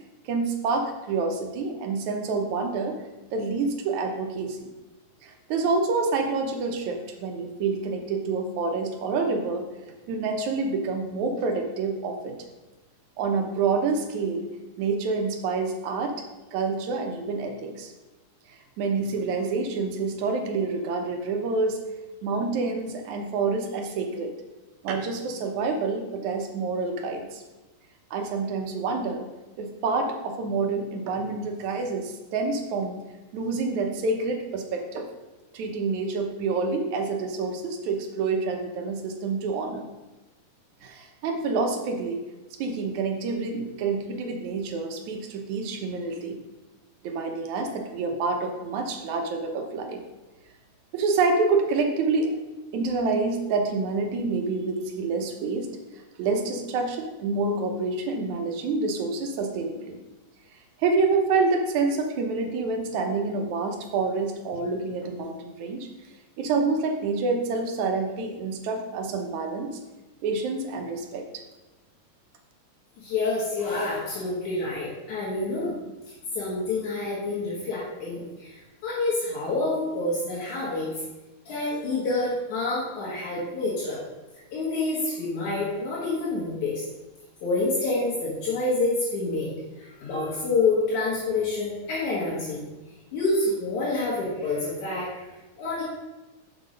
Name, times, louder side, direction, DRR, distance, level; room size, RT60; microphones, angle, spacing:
voice 1, 0.3-3.0 3.3-4.7 5.2-9.7 10.1-12.4 13.2-14.5 14.8-16.2 16.5-17.9 18.5-21.8 22.2-24.3 24.8-27.4 28.1-29.3 29.6-33.0 33.3-35.1 35.5-39.9 40.8-42.2 42.6-46.4 47.0-50.0 50.9-52.4 52.7-55.7 56.2-60.0 60.8-65.9 66.4-69.8 70.2-71.2, right 4 dB, 75° right, 3 dB, 2.3 m, -27 dB
voice 2, 73.0-75.8 76.4-80.9 81.5-84.0 84.5-86.8 87.4-89.5 89.8-92.6 93.1-95.2 95.6-95.8, left 2 dB, 75° left, -7 dB, 3.0 m, -27 dB
6.6 x 6.1 x 5.1 m, 1.1 s
omnidirectional pair, 3.5 m